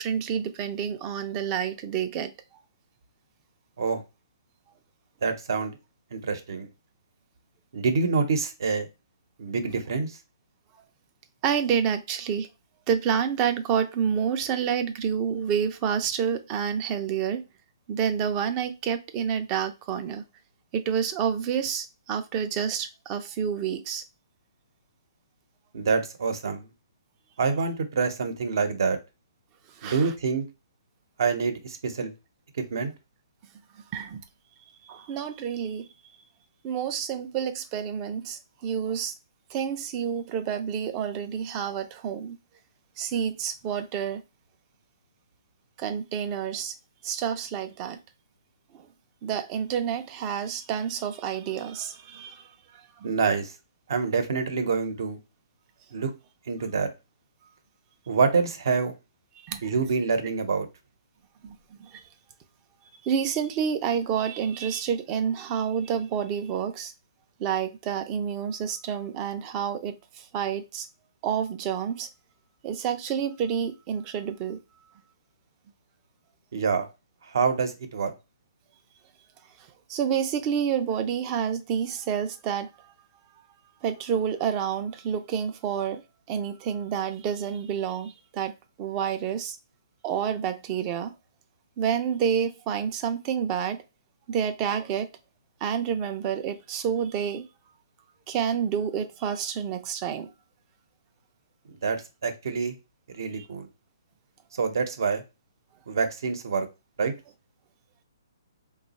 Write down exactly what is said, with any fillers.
differently depending on the light they get. Oh, that sound interesting. Did you notice a big difference? I did actually. The plant that got more sunlight grew way faster and healthier than the one I kept in a dark corner. It was obvious after just a few weeks. That's awesome. I want to try something like that. Do you think I need special equipment? Not really. Most simple experiments use things you probably already have at home: seeds, water, containers, stuffs like that. The internet has tons of ideas. Nice. I'm definitely going to look into that. What else have you been learning about? Recently, I got interested in how the body works, like the immune system and how it fights off germs. It's actually pretty incredible. Yeah, how does it work? So basically, your body has these cells that patrol around looking for anything that doesn't belong, that virus or bacteria. When they find something bad, they attack it and remember it so they can do it faster next time. That's actually really cool. So that's why vaccines work, right?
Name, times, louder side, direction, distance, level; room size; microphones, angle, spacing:
voice 1, 0.0-2.3 11.4-12.5 12.9-17.4 17.9-20.2 20.7-24.0 29.8-30.1 33.9-34.2 34.9-35.9 36.6-39.1 39.5-42.4 43.0-44.2 45.8-46.7 47.0-48.0 48.7-48.9 49.2-52.5 59.4-59.6 61.4-62.0 63.0-66.9 67.4-70.9 71.2-72.1 72.6-74.6 79.9-82.7 83.8-86.0 86.3-88.5 88.8-89.6 90.0-91.1 91.8-93.8 94.3-95.1 95.6-97.4 98.3-100.3 103.4-103.5, right 8 dB, 25° right, 0.4 m, -28 dB
voice 2, 5.2-5.8 6.1-6.7 7.7-8.9 9.4-10.2 25.7-26.7 27.4-29.0 29.8-30.4 31.2-32.1 32.7-32.9 53.0-53.5 53.9-55.2 55.9-56.1 56.5-56.9 58.1-58.9 59.6-60.7 76.5-76.9 77.3-78.1 101.7-102.8 103.1-103.7 104.6-105.2 105.9-106.7 107.0-107.1, right 5 dB, 60° right, 0.8 m, -26 dB
3.0 x 2.3 x 4.0 m
hypercardioid pair, 160°, 2 cm